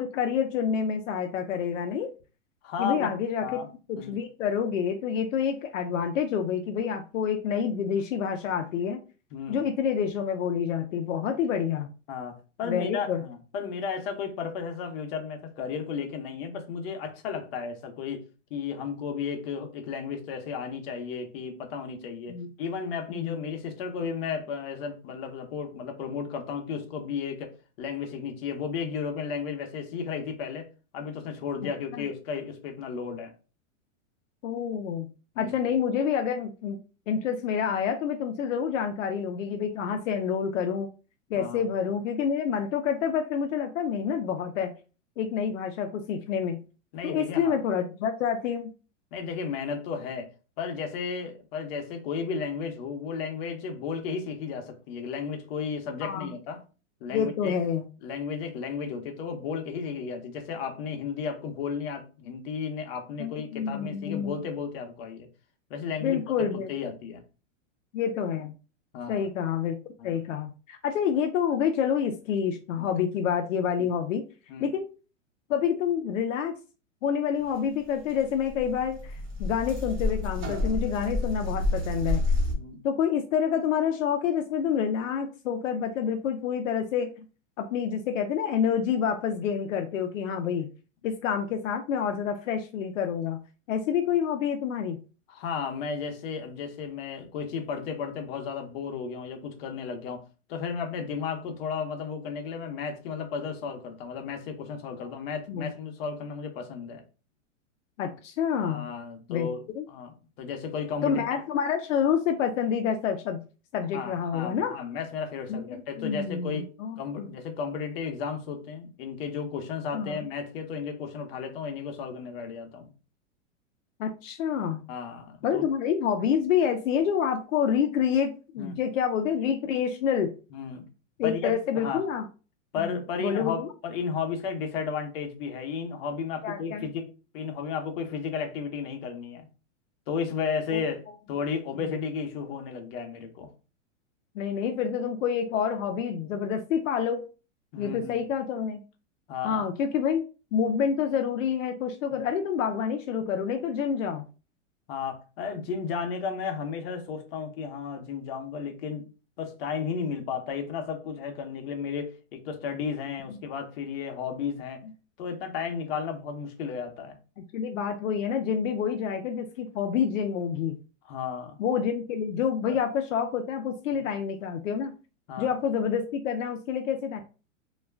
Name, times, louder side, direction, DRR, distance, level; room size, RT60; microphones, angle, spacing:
voice 1, 0.0-2.1 2.8-3.6 3.9-9.0 9.5-11.9 12.6-13.2 22.3-22.5 23.1-23.3 31.9-32.0 34.4-35.1 35.4-36.8 37.1-40.9 41.3-44.7 45.2-46.6 47.0-48.7 56.0-56.3 57.1-57.9 63.2-64.4 66.0-66.7 67.9-68.5 69.1-69.8 70.0-74.2 74.6-74.9 75.5-76.5 77.0-82.2 82.8-87.1 87.6-90.7 91.0-93.4 93.7-95.0 105.5-105.7 108.0-108.9 109.3-109.8 111.0-113.4 113.7-114.7 115.5-117.3 119.9-120.2 124.0-124.8 125.4-130.3 131.2-132.3 132.8-133.7 136.4-136.8 140.7-140.8 141.8-142.0 144.4-147.2 147.8-148.8 149.4-150.2 150.5-154.3 163.3-163.4 167.4-170.8 171.6-174.9 175.4-177.2, left 7 dB, 80° left, 5 dB, 0.5 m, -28 dB
voice 2, 2.6-3.1 3.4-3.7 4.0-4.2 9.3-9.7 12.1-18.2 18.5-30.7 30.9-33.3 35.3-35.5 41.3-41.7 46.9-47.6 49.1-50.3 50.6-56.6 57.0-57.5 58.0-65.3 65.7-66.2 66.5-67.2 68.9-69.3 70.0-70.2 72.8-72.9 73.8-73.9 74.5-74.7 82.5-82.8 95.3-100.2 100.5-107.0 108.6-109.6 109.9-111.3 113.9-116.7 117.0-122.9 124.9-125.6 128.6-128.8 130.5-130.8 131.2-132.0 132.7-137.1 137.3-139.4 140.1-141.0 141.3-143.5 147.7-148.2 149.3-149.7 154.9-159.0 159.4-164.8 165.2-167.1 171.0-171.6 172.7-172.8 173.9-174.0 175.3-175.6, left 6 dB, 50° left, 4 dB, 0.8 m, -34 dB
sound 1, 78.1-78.2 78.4-82.5, left 2 dB, 25° right, 1.0 m, -29 dB
2.3 x 2.1 x 3.3 m, 0.34 s
hypercardioid pair, 130°, 38 cm